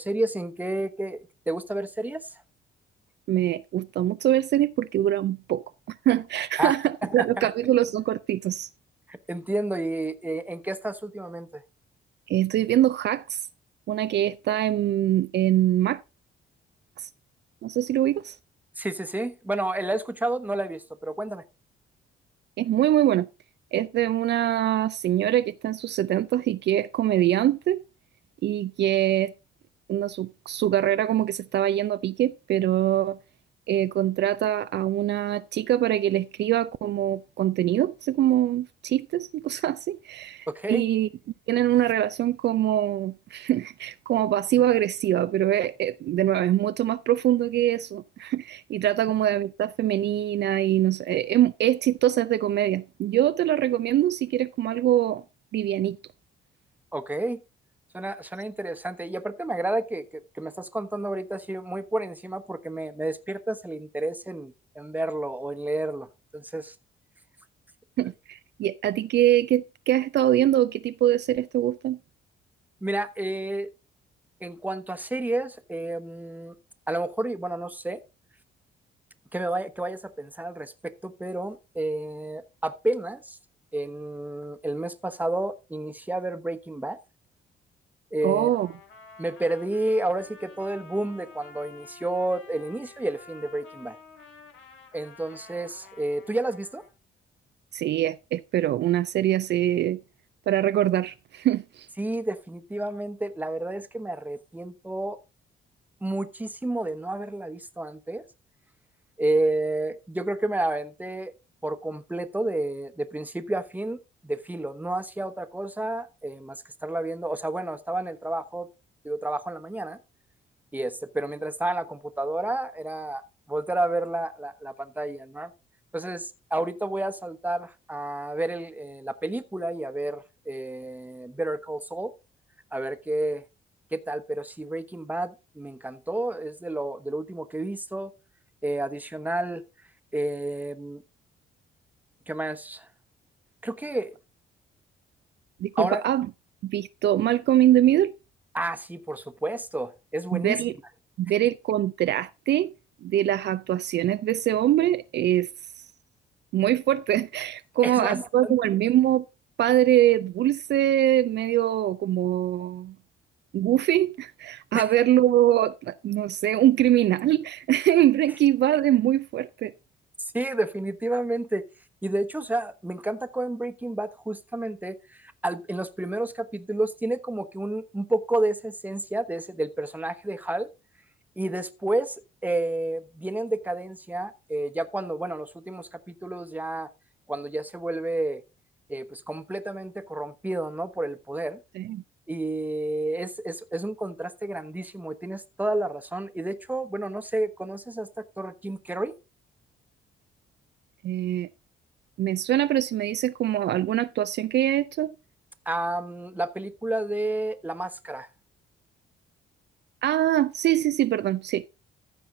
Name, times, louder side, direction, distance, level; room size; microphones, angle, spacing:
voice 1, 0.0-2.3 6.6-6.8 7.0-7.5 9.1-11.6 18.8-21.4 40.5-40.8 56.9-57.4 57.9-60.0 60.3-66.1 66.3-66.7 72.8-73.7 74.4-76.5 76.9-78.0 79.3-83.4 83.7-87.0 88.1-88.5 89.2-94.0 94.9-96.8 102.0-105.2 106.0-108.2 109.2-111.3 111.6-118.7 119.0-120.0 120.7-123.2 123.5-125.5 125.9-132.1 132.7-133.4 133.9-138.1 138.6-139.6 140.1-141.0 142.3-142.9 143.6-144.2 145.8-146.0 148.5-150.6 157.8-158.6 164.7-164.9 170.2-171.6 172.0-180.7 181.4-182.2 182.4-186.9 187.3-188.4 188.9-191.6 192.3-198.1 198.4-199.1 205.7-208.3, right 2 dB, 10° right, 1.0 m, -30 dB
voice 2, 3.3-8.7 12.3-13.4 13.9-16.0 17.0-17.1 17.6-18.3 22.6-23.3 23.7-27.8 28.4-29.3 29.9-33.2 33.7-41.1 41.5-55.2 55.5-56.0 68.0-72.0 88.2-88.7 97.7-100.0 100.5-101.9 145.6-146.3 146.6-148.1 150.3-150.7 151.2-152.7 153.0-155.5 156.5-159.2 159.6-162.9 163.5-169.7 191.8-192.0 201.0-201.5 202.2-205.1 210.0-211.7, right 12 dB, 60° right, 0.4 m, -23 dB
Trumpet, 88.5-96.9, left 4 dB, 70° left, 2.6 m, -50 dB
14.5 x 5.6 x 3.8 m
cardioid pair, 90°, 20 cm